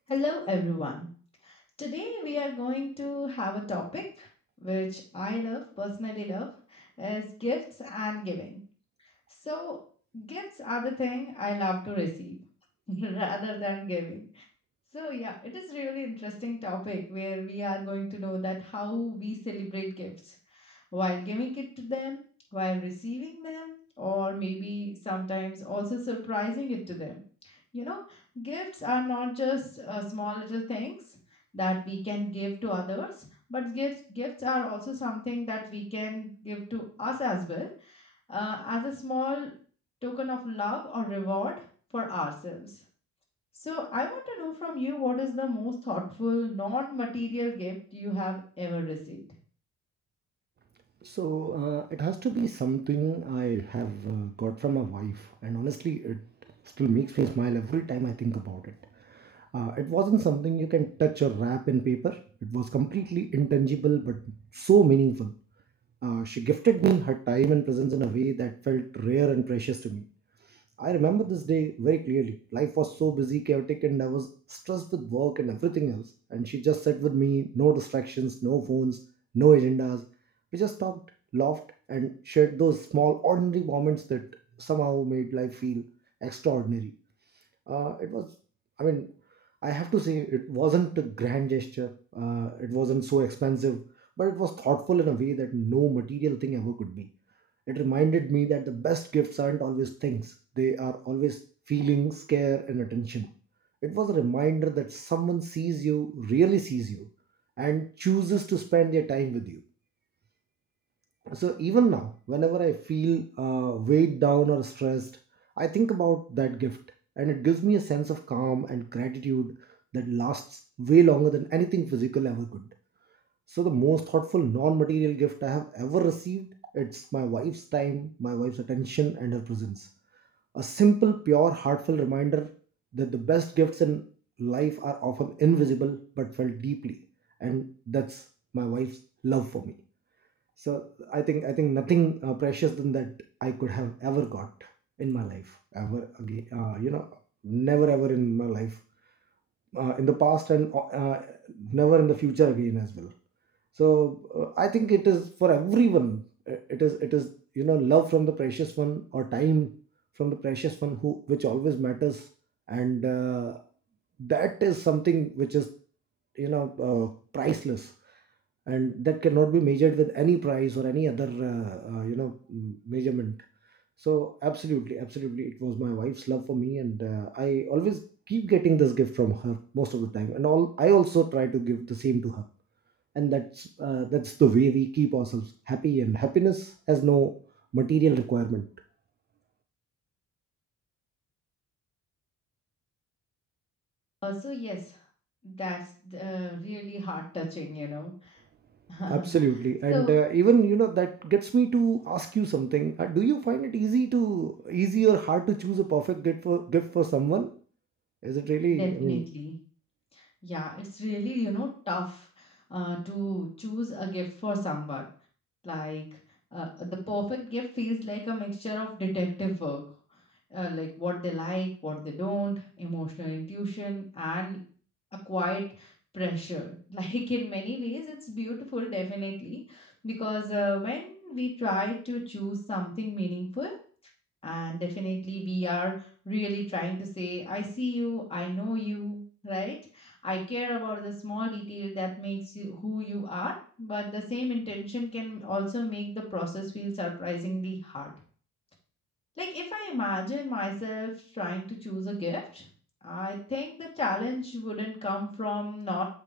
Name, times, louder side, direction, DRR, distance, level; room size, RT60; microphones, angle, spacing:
voice 1, 0.1-1.1 1.4-4.3 4.6-8.6 9.4-9.8 10.1-12.4 12.9-14.4 14.9-22.2 22.5-27.2 27.4-31.0 31.5-39.5 40.0-41.7 41.9-42.7 43.6-49.2 194.2-195.0 195.4-198.4 198.9-199.3 199.9-200.1 208.7-209.5 210.2-215.1 215.6-216.0 216.5-219.8 220.5-224.6 225.3-233.8 234.4-248.1 249.4-252.7 253.0-256.0, left 1 dB, 20° left, -1 dB, 2.6 m, -33 dB
voice 2, 51.0-56.2 56.8-58.7 59.1-64.2 64.5-65.3 66.0-70.0 70.8-76.0 76.3-79.0 79.3-80.0 80.5-81.0 81.3-81.6 81.9-84.2 84.6-85.8 86.2-86.9 87.7-88.3 88.8-89.1 89.6-93.8 94.2-97.1 97.7-101.4 101.7-103.3 103.8-107.1 107.6-109.6 111.3-115.1 115.6-116.8 117.2-119.5 119.9-122.7 123.5-126.5 126.7-129.9 130.5-132.5 132.9-134.0 134.4-137.0 137.4-138.2 138.5-139.0 139.2-139.7 140.6-143.1 143.4-144.7 145.0-147.1 147.4-148.8 149.7-153.1 153.8-157.3 157.6-159.8 160.2-162.3 162.7-163.6 164.2-165.7 166.4-167.9 168.7-173.3 174.0-178.0 178.3-182.4 183.2-187.3 187.7-188.6 199.1-207.5 208.2-209.2, right 7 dB, 35° right, 9 dB, 0.4 m, -26 dB
7.4 x 5.1 x 3.2 m, 0.41 s
cardioid pair, 90°, 30 cm